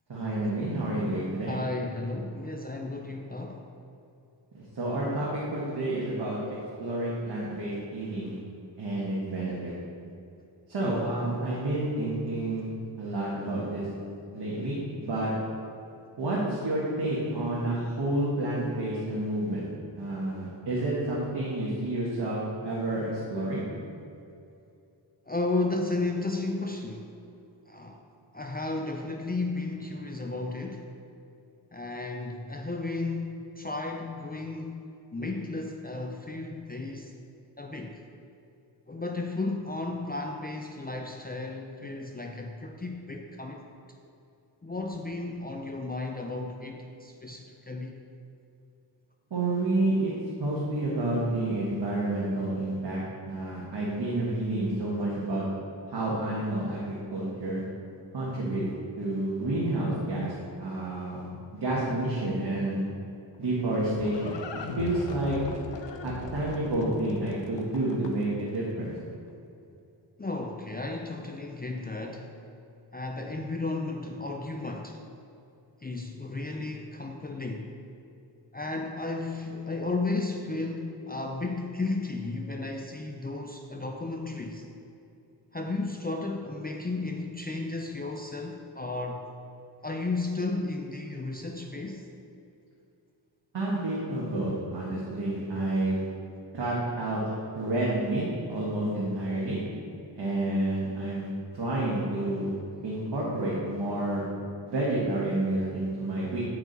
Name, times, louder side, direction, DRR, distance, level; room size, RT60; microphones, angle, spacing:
voice 1, 0.1-1.6 4.5-6.4 6.8-8.4 8.8-9.7 10.7-12.6 13.0-13.9 14.3-15.3 16.2-19.7 20.0-23.6 49.3-50.1 50.4-53.0 53.3-55.4 55.9-57.6 58.1-58.6 59.0-60.3 60.6-62.8 63.4-64.4 64.8-65.4 66.0-68.9 93.5-96.0 96.5-97.2 97.5-98.2 98.5-99.6 100.1-102.6 102.8-104.2 104.6-106.4, right 1 dB, 65° right, -6 dB, 1.5 m, -29 dB
voice 2, 1.4-3.7 10.8-11.1 25.3-27.2 27.7-28.0 28.3-30.9 31.7-37.1 37.6-38.0 38.9-43.6 44.6-47.9 70.2-72.3 72.9-75.0 75.8-77.7 78.5-84.6 85.5-89.2 89.8-92.1, left 2 dB, 20° left, 2 dB, 0.6 m, -33 dB
Livestock farm animals working animals, 63.3-68.4, left 4 dB, 70° left, 0.7 m, -39 dB
9.8 x 4.8 x 4.0 m, 2.6 s
cardioid pair, 55°, 44 cm